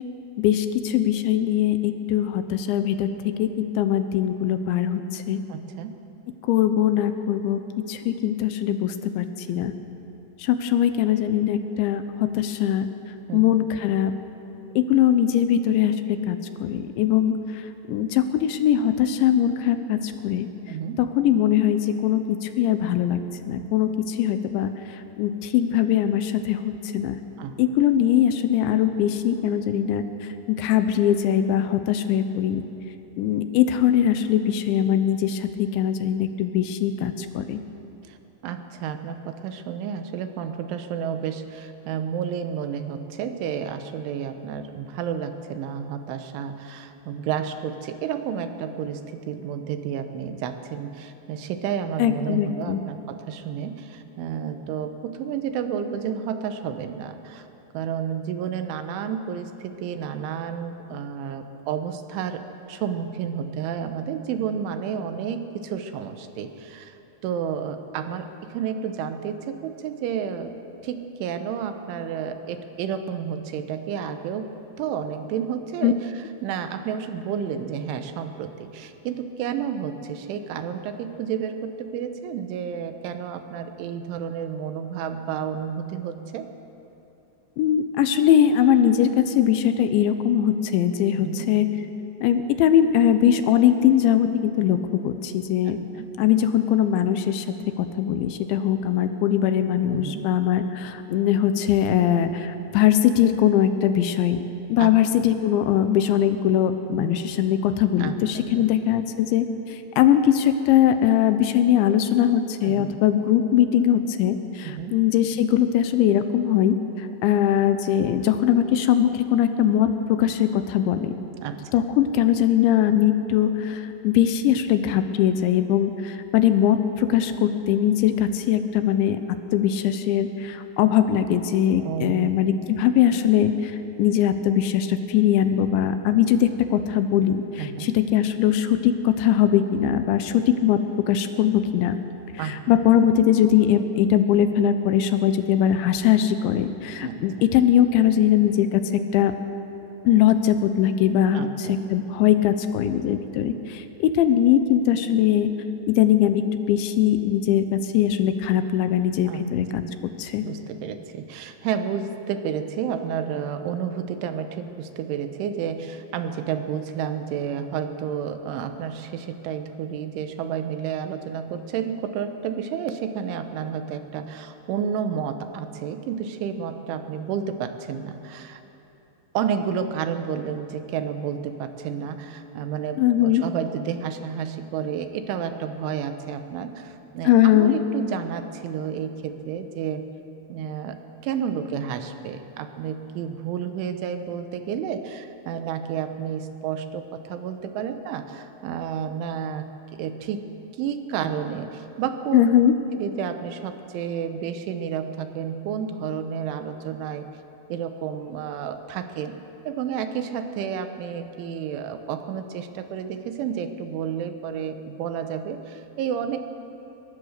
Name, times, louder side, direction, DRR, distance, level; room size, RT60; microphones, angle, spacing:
voice 1, 0.4-3.1 3.4-5.4 6.5-7.6 7.9-9.7 10.4-12.9 13.3-14.1 14.8-17.4 17.9-20.5 21.0-23.2 23.5-24.7 25.2-27.2 27.6-30.1 30.5-32.6 33.2-37.6 52.0-52.8 75.8-75.9 87.6-91.7 92.2-94.8 95.0-95.8 96.2-97.5 97.8-104.4 104.7-109.5 110.0-116.8 117.2-121.1 121.7-129.2 129.5-133.7 134.0-140.8 141.1-142.0 142.4-149.3 150.0-155.5 155.9-159.8 160.2-160.5 183.0-183.4 187.3-187.7 202.3-202.7, left 10 dB, 80° left, 9 dB, 3.2 m, -21 dB
voice 2, 5.5-6.0 13.3-13.5 20.7-21.0 27.4-27.6 38.1-38.2 38.4-57.5 57.7-67.0 67.2-70.6 70.8-74.5 74.8-86.5 91.1-91.5 95.7-96.1 99.9-100.3 104.8-105.0 108.0-108.7 112.6-113.0 114.6-114.9 121.4-121.6 131.8-132.4 137.6-137.9 142.4-142.6 147.0-147.2 151.3-151.8 159.3-159.5 160.4-178.6 179.4-190.1 190.5-199.7 200.0-200.4 200.8-202.5 202.9-207.3 207.7-209.4 209.7-216.4, right 8 dB, 85° right, 8 dB, 3.5 m, -31 dB
23.0 x 19.0 x 6.6 m, 3.0 s
omnidirectional pair, 5.4 m